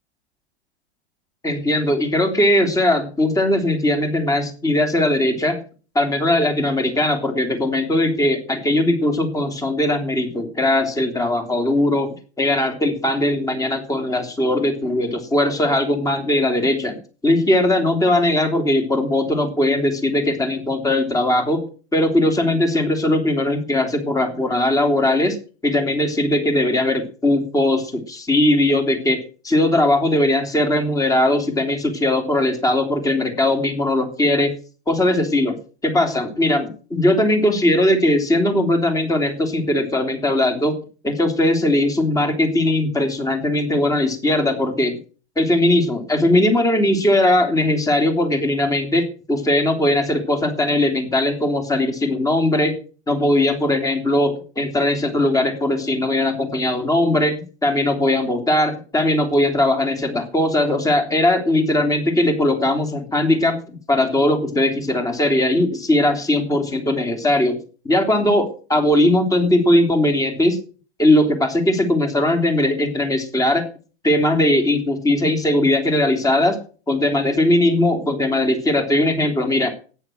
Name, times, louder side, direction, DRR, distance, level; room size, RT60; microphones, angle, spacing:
voice 1, 1.4-5.6 5.9-21.6 21.9-25.4 25.6-34.5 34.9-35.5 35.8-40.7 41.0-44.9 45.4-52.8 53.1-67.6 67.8-70.6 71.0-73.7 74.0-76.6 76.9-79.7, left 1 dB, 10° left, 6 dB, 3.3 m, -19 dB
13.5 x 9.6 x 7.7 m, 0.39 s
hypercardioid pair, 120°, 32 cm